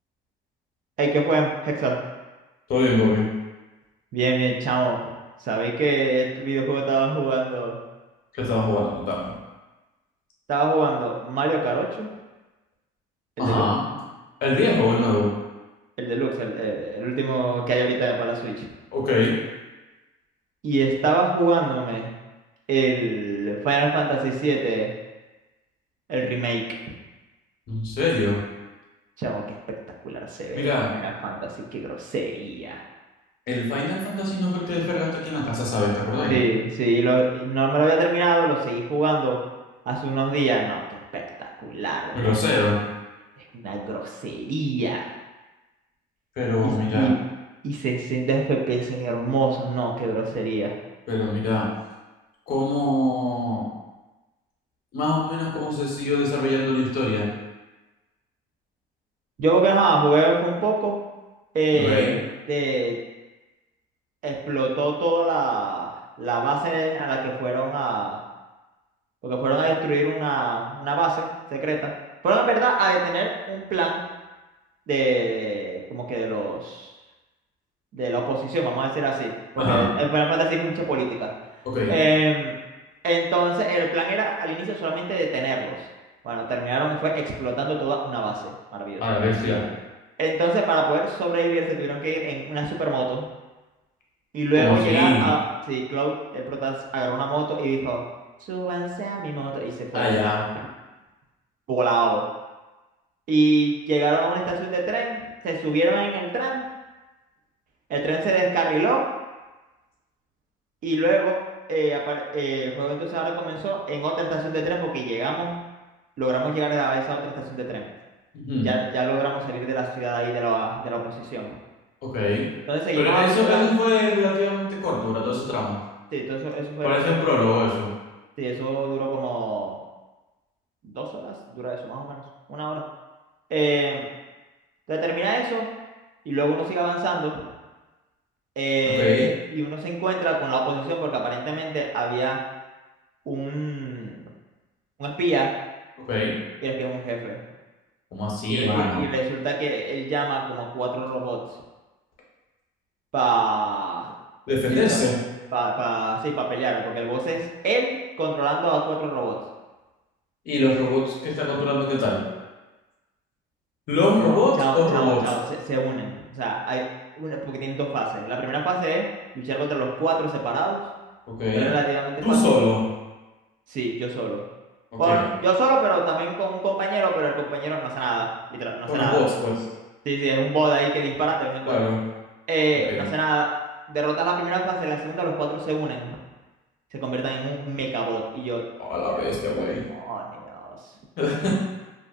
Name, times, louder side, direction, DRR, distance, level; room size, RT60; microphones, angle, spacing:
voice 1, 1.0-2.0 4.1-5.0 5.4-7.8 10.5-12.1 13.4-13.6 16.0-18.7 20.6-22.1 22.7-24.9 26.1-26.6 29.2-29.6 30.0-32.8 36.3-39.4 39.9-42.4 43.4-45.1 46.6-47.1 47.6-50.7 59.4-61.0 61.5-62.2 62.5-63.0 64.2-68.2 69.2-71.9 72.2-74.0 74.9-76.9 77.9-81.3 81.9-82.5 83.0-85.9 86.2-89.0 90.2-93.3 94.3-95.4 95.7-98.0 98.4-100.3 101.7-102.2 103.3-106.6 107.9-109.1 110.8-111.4 111.7-115.6 116.2-117.9 118.6-121.6 122.7-123.7 126.1-127.5 128.4-129.8 130.8-132.2 132.5-132.8 133.5-134.1 134.9-135.7 136.3-137.5 138.6-142.4 143.3-144.2 145.0-145.5 146.6-147.4 148.5-151.4 153.1-154.1 154.7-155.0 155.5-159.4 164.3-166.8 167.2-169.1 169.3-170.8 171.5-172.4 173.7-174.4 175.0-179.2 180.1-181.9 182.5-183.5 183.9-186.2 186.9-188.6 189.1-189.2 189.9-190.8, right 3 dB, 50° right, 1 dB, 0.4 m, -24 dB
voice 2, 2.7-3.3 8.3-9.3 13.4-13.9 14.4-15.3 18.9-19.3 27.7-28.4 30.5-30.9 33.5-36.3 42.1-42.8 46.4-47.1 51.1-51.7 52.5-53.7 54.9-57.3 61.7-62.2 79.6-79.9 81.6-82.0 89.0-89.6 94.6-95.3 99.9-100.4 118.3-118.7 122.0-122.5 123.0-125.8 126.8-127.9 138.9-139.3 146.0-146.3 148.1-149.0 154.5-155.2 160.5-162.2 163.9-165.2 171.3-171.7 172.2-172.8 175.1-175.3 178.9-179.5 181.7-182.0 182.9-183.0 188.9-189.8 191.2-191.6, left 2 dB, 60° left, -2 dB, 0.7 m, -23 dB
2.4 x 2.3 x 2.3 m, 1.1 s
cardioid pair, 110°, 17 cm